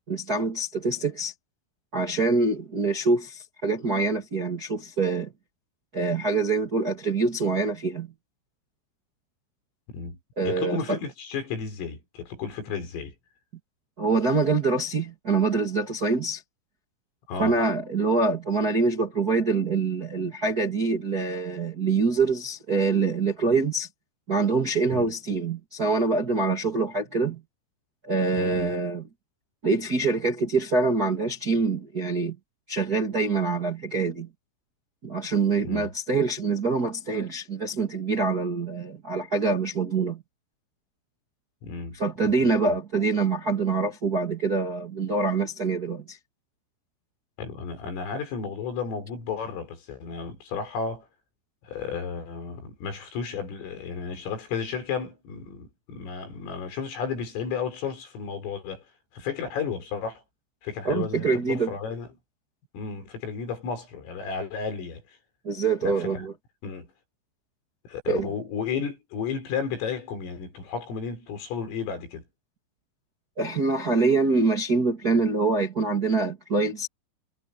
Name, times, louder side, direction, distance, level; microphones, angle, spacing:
voice 1, 0.1-1.3 1.9-5.3 5.9-8.1 10.4-11.0 14.0-16.4 17.4-23.9 24.3-27.4 28.0-29.1 29.6-32.4 32.7-34.3 35.0-40.2 41.9-46.2 60.8-61.7 65.4-66.3 68.0-68.3 73.4-76.9, right 4 dB, 35° right, 1.4 m, -25 dB
voice 2, 10.4-13.1 17.3-17.6 24.9-25.0 28.4-28.8 35.6-35.9 41.6-42.0 42.2-42.3 47.4-51.1 51.6-58.8 59.1-60.2 60.6-62.1 62.7-65.0 65.8-66.1 66.6-66.9 67.9-72.2, left 6 dB, 85° left, 8.4 m, -33 dB
omnidirectional pair, 5.8 m